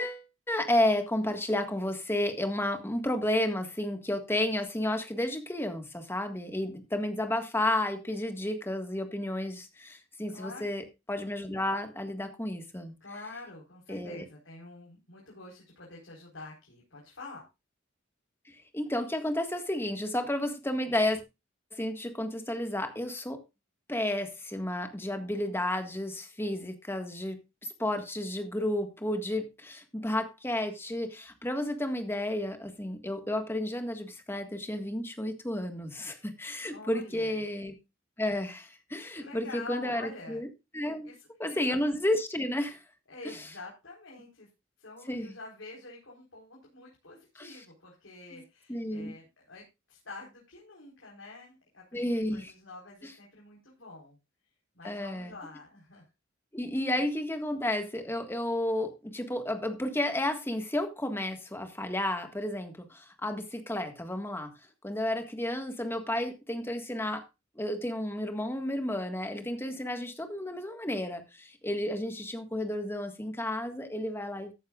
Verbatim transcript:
eh, compartilhar com você é uma um problema, assim, que eu tenho, assim, eu acho que desde criança, sabe. E também desabafar e pedir dicas e opiniões, assim, se Claro. você pode me ajudar a lidar com isso. Claro, com Eh certeza. Tenho muito gosto de poder te ajudar aqui. Pode falar. Então, o que acontece é o seguinte, só para você ter uma ideia, assim, de contextualizar, eu sou péssima de habilidades físicas, de esportes de grupo, de raquete. Para você ter uma ideia, assim, eu eu aprendi a andar de bicicleta, eu tinha vinte e oito anos, Olha, porque é, que porque quando legal, eu era olha, cri isso é, assim, eu isso não desisti, né. exatamente. Então eu Sim, já vejo aí como um ponto muito positivo, porque, sim, eh, antes tarde do que nunca, né. Aprender sim, coisas novas é sempre muito bom. Mas vamos é. lá. E e aí, o que que acontece? Eu eu, tipo, eu eu porque é assim, se eu começo a falhar, por exemplo, a bicicleta, vamos lá. Quando eu era criança, meu pai tentou ensinar eu tenho um irmão e uma irmã, né, ele tentou ensinar a gente todo mundo da mesma maneira. Ele a gente tinha um corredorzão, assim, em casa, ele vai lá e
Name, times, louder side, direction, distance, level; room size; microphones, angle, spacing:
voice 1, 0.0-12.9 13.9-14.2 18.7-21.2 21.7-23.4 23.9-37.7 38.2-40.5 40.7-41.1 41.4-42.8 45.1-45.3 47.4-47.6 48.3-48.4 48.7-49.1 51.9-52.5 54.8-55.3 56.5-64.5 64.8-67.2 67.6-74.5, left 1 dB, 10° left, 1.7 m, -32 dB
voice 2, 10.3-10.7 13.0-17.4 36.7-37.4 39.1-40.4 41.0-41.8 43.1-44.5 44.8-54.2 54.7-56.1, left 3 dB, 70° left, 4.5 m, -47 dB
14.5 x 11.0 x 2.4 m
head